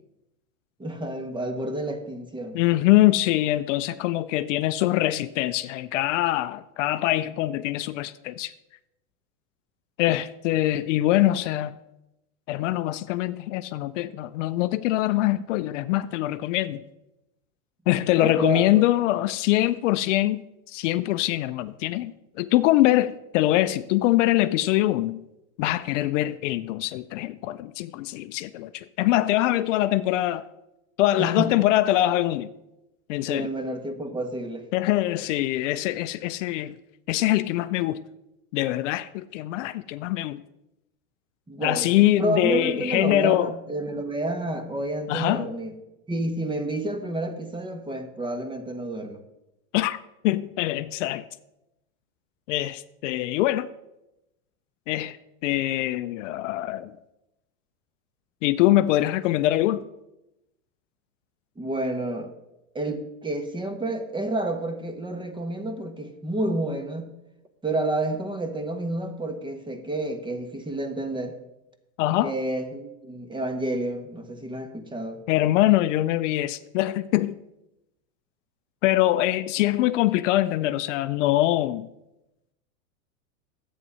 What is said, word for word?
al, al borde de la extinción. Ujú, sí, entonces como que tienen sus resistencias. En cada, cada país donde tiene su resistencia. Este, y bueno, o sea, hermano, básicamente es eso. No te, no, no, no te quiero dar más spoilers, es más, te lo recomiendo. Te lo recomiendo cien por ciento, cien por ciento, hermano. Tienes, tú con ver, te lo voy a decir, tú con ver el episodio uno vas a querer ver el dos, el tres, el cuatro, el cinco, el seis, el siete, el ocho. Es más, te vas a ver toda la temporada, todas las dos temporadas te las vas a ver en un día. En En serio. el menor tiempo posible. Sí, ese, ese, ese, ese es el que más me gusta. De verdad es el que más, el que más me gusta. Bueno, Así de probablemente me lo género. vea, eh, me lo vea hoy antes de Ajá. dormir. Y si me envicia el primer episodio, pues probablemente no duermo. Exacto. Este, y bueno, este, ah, ¿y tú me podrías recomendar alguno? Bueno, el que siempre es raro porque lo recomiendo porque es muy bueno, pero a la vez como que tengo mis dudas porque sé que, que es difícil de entender. Ajá. Es Evangelion, no sé si lo has escuchado. Hermano, yo no vi eso. Pero eh, sí es muy complicado de entender, o sea, no.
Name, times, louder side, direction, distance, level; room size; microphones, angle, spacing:
voice 1, 0.8-2.6 18.2-18.8 31.2-31.6 33.3-34.7 41.5-45.7 46.1-49.2 61.6-62.3 62.7-67.1 67.6-71.4 72.2-75.2, right 1 dB, 10° right, 1.2 m, -30 dB
voice 2, 2.5-8.5 10.0-11.8 12.5-16.8 17.9-25.2 25.6-30.4 31.0-32.5 33.1-33.5 34.7-36.8 37.1-38.0 38.5-40.4 41.6-43.5 45.1-45.5 49.7-50.0 50.2-51.2 52.5-53.7 54.9-55.2 55.4-56.9 58.4-59.9 72.0-72.3 75.3-77.4 78.8-81.9, left 15 dB, 60° left, 0.6 m, -23 dB
10.5 x 8.3 x 5.5 m
hypercardioid pair, 110°, 42 cm